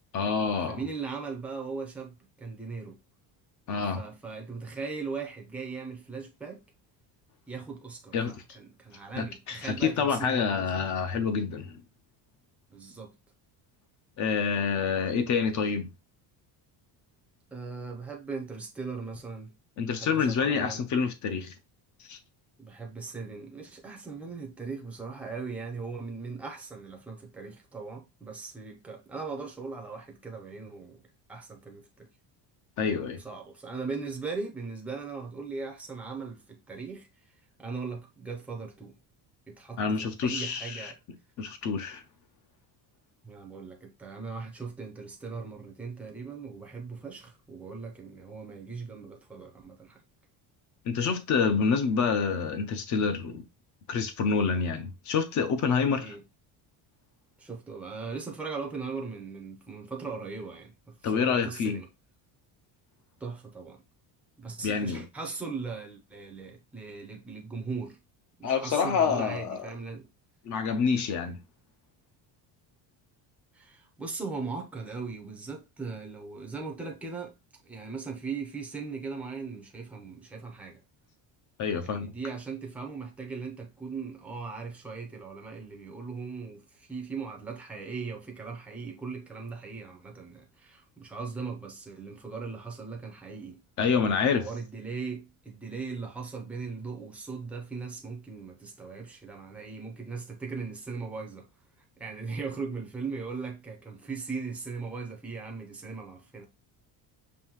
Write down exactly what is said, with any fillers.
فمين اه. اللي عمل بقى وهو شاب؟ كان دينيرو. ف... اه. فانت متخيل واحد جاي يعمل فلاش باك ياخد اوسكار؟ جامد. فكان كان عالمي. أك- تخيل بقى اكيد طبعا حاجه تمثيل. حلوه جدا. بالظبط. آه ايه تاني طيب؟ أه بحب انترستيلر مثلا. انترستيلر بحب بالنسبه شاتر لي احسن ايلاند. فيلم في التاريخ. بحب سيفن. مش احسن فيلم في التاريخ بصراحة قوي يعني، هو من من احسن الافلام في التاريخ طبعا، بس ك... انا ما اقدرش اقول على واحد كده بعينه احسن فيلم في التاريخ. ايوه ايوه. صعب. بس انا بالنسبة لي بالنسبة لي انا لو هتقول لي ايه احسن عمل في التاريخ، انا اقول لك جاد فاذر تو. انا يتحط ما في اي شفتوش. حاجة. ما شفتوش. انا بقول لك انت، انا واحد شفت انترستيلر مرتين تقريبا وبحبه فشخ، وبقول لك ان هو ما يجيش جنب جاد فاذر عامة حاجة. انت شفت بالنسبه بقى انترستيلر كريستوفر نولان، يعني شفت اوبنهايمر؟ ايه. شفته انا لسه اتفرج على اوبنهايمر من من من فتره قريبه يعني، طب ايه دخلت رايك فيه؟ السينما. تحفه طبعا. بس مش يعني حاسه ل- ل- ل- ل- للجمهور. مش أنا حاسه بصراحة الجمهور عادي فاهم لا- ما عجبنيش يعني. بص هو معقد قوي، وبالذات لو زي ما قلت لك كده، يعني مثلا في في سن كده معين مش هيفهم مش هيفهم حاجه. ايوه يعني فاهم. دي عشان تفهمه محتاج ان انت تكون اه عارف شويه العلماء اللي بيقولهم، وفي في معادلات حقيقيه وفي كلام حقيقي، كل الكلام ده حقيقي عامه. مش عاوز اصدمك بس الانفجار اللي حصل ده كان حقيقي. ايوه ما انا حوار عارف. الديلي الديلي اللي حصل بين الضوء والصوت ده، في ناس ممكن ما تستوعبش ده معناه ايه، ممكن ناس تفتكر ان السينما بايظه. يعني يخرج من الفيلم يقول لك كان في سين السينما بايظه فيه، يا عم دي السينما معفنه.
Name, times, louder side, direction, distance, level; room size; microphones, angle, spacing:
voice 1, 0.1-0.8 3.7-4.1 8.1-8.4 9.2-11.8 14.2-15.9 19.8-21.5 22.0-22.2 32.8-33.2 39.8-40.9 41.4-42.0 50.9-53.4 53.9-56.2 61.0-61.8 64.6-65.1 68.4-69.7 70.5-71.4 81.6-82.1 93.8-94.5, left 5 dB, 45° left, 0.7 m, -27 dB
voice 2, 0.7-3.0 3.9-6.6 7.5-8.2 8.5-10.8 12.7-13.1 17.5-19.5 19.9-20.8 22.6-31.0 31.3-32.1 33.2-37.1 37.6-39.0 39.5-41.0 43.2-50.0 56.0-56.2 57.4-61.9 63.2-63.8 64.4-68.0 68.4-70.1 73.5-77.4 77.7-80.8 81.8-93.6 94.4-101.5 102.0-106.5, right 4 dB, 5° right, 0.5 m, -39 dB
5.4 x 2.7 x 3.0 m
cardioid pair, 175°, 44 cm